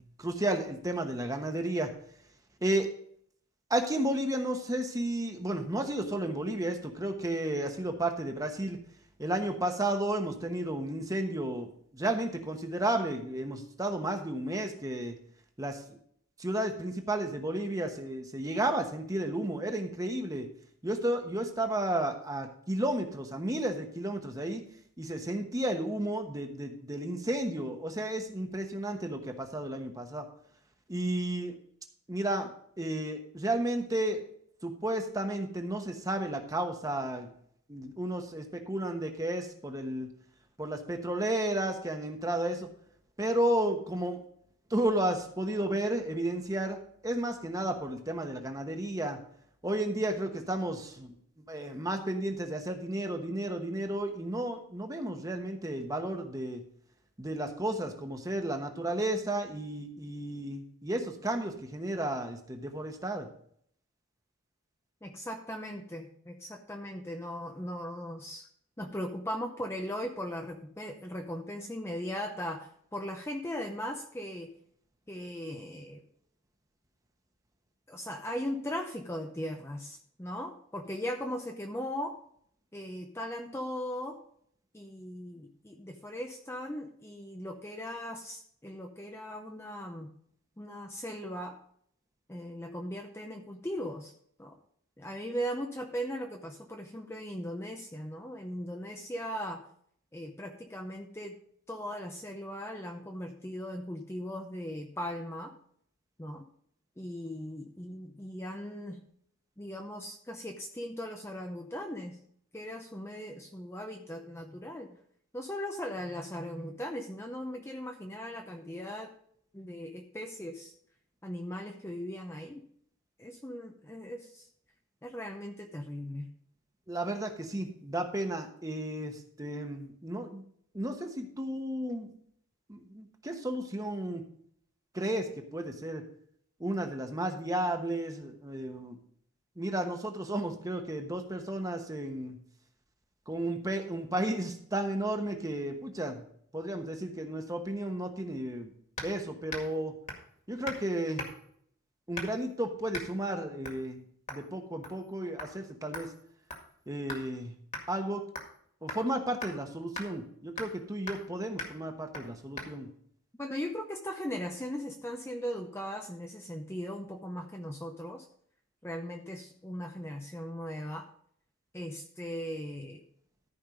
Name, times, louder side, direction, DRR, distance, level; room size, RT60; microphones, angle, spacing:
voice 1, 0.0-1.9 2.6-2.9 3.7-8.8 9.2-11.7 11.9-15.1 15.6-15.8 16.4-20.5 20.8-24.6 25.0-30.2 30.9-31.5 32.1-32.5 32.8-34.2 34.6-37.3 37.7-40.1 40.6-42.7 43.2-44.2 44.7-49.2 49.6-51.1 51.5-56.6 57.2-63.3 126.9-130.4 130.7-132.1 132.7-134.2 134.9-136.0 136.6-139.0 139.6-142.4 143.3-146.2 146.5-148.7 149.0-149.9 150.5-151.3 152.1-154.0 154.3-156.1 156.9-157.5 157.9-158.2 158.8-162.9, right 1 dB, 15° right, 5 dB, 1.0 m, -33 dB
voice 2, 65.0-68.5 68.8-74.5 75.1-76.0 77.9-82.2 82.7-84.2 84.7-90.1 90.6-91.6 92.3-94.1 94.4-94.5 95.0-99.6 100.1-101.4 101.7-105.5 106.2-106.5 107.0-109.0 109.6-112.2 112.5-115.0 115.3-119.1 119.5-120.7 121.2-122.6 123.2-124.5 125.0-126.3 163.3-168.3 168.8-171.1 171.7-173.0, equal, 10° left, 3 dB, 0.6 m, -38 dB
sound 1, 149.0-149.2 149.5-149.8 150.1-150.3 150.6-150.8 151.2-151.5 152.1-152.5 152.9-153.1 153.6-153.8 154.3-154.5 154.8-155.1 155.4-155.5 155.9-157.3 157.7-157.9 158.4-158.6 158.9-159.0 159.4-159.5 159.9-160.1 160.6-160.8 161.1-161.3 161.6-161.8 162.1-162.3 162.6-162.7, left 2 dB, 35° left, 2.0 m, -40 dB
13.5 x 5.4 x 5.2 m, 0.64 s
head